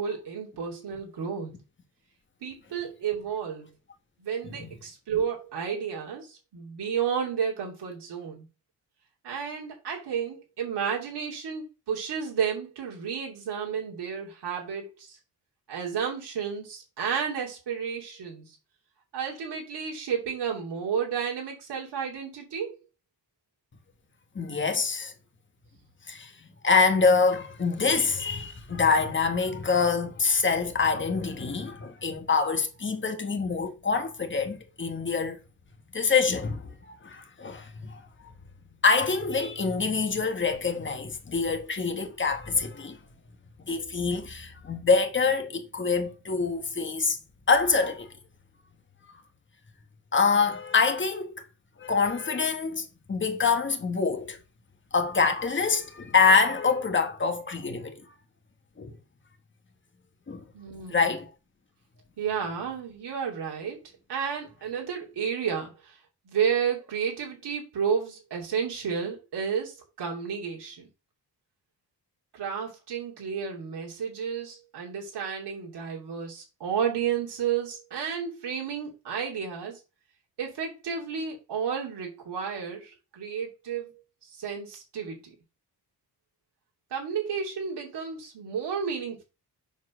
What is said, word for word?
In personal growth. People evolve when they explore ideas beyond their comfort zone. And I think imagination pushes them to re examine their habits, assumptions, and aspirations, ultimately shaping a more dynamic self identity. Yes, and uh, this dynamic uh, self identity empowers people to be more confident in their decision. I think when individuals recognize their creative capacity, they feel better equipped to face uncertainty. Uh, I think confidence becomes both a catalyst and a product of creativity, Hmm. right? Yeah, you are right. And another area where creativity proves essential is communication. Crafting clear messages, understanding diverse audiences, and framing ideas effectively all require creative sensitivity. Communication becomes more meaningful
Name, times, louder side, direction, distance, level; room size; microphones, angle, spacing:
voice 1, 0.0-1.6 2.4-3.7 4.2-8.4 9.2-15.2 15.7-18.6 19.1-22.7 60.5-61.0 62.2-63.8 64.1-66.0 66.3-70.9 72.3-79.8 80.4-83.9 84.4-85.3 86.9-89.2, right 7 dB, 85° right, 2.8 m, -32 dB
voice 2, 24.3-25.1 26.1-35.4 35.9-38.0 38.8-43.0 43.6-47.2 47.5-48.2 50.1-51.4 51.8-54.4 54.9-58.0 58.8-59.0 60.3-60.4 60.9-61.3, left 4 dB, 30° left, 1.4 m, -25 dB
7.4 x 3.9 x 6.3 m
wide cardioid pair, 140°, 40 cm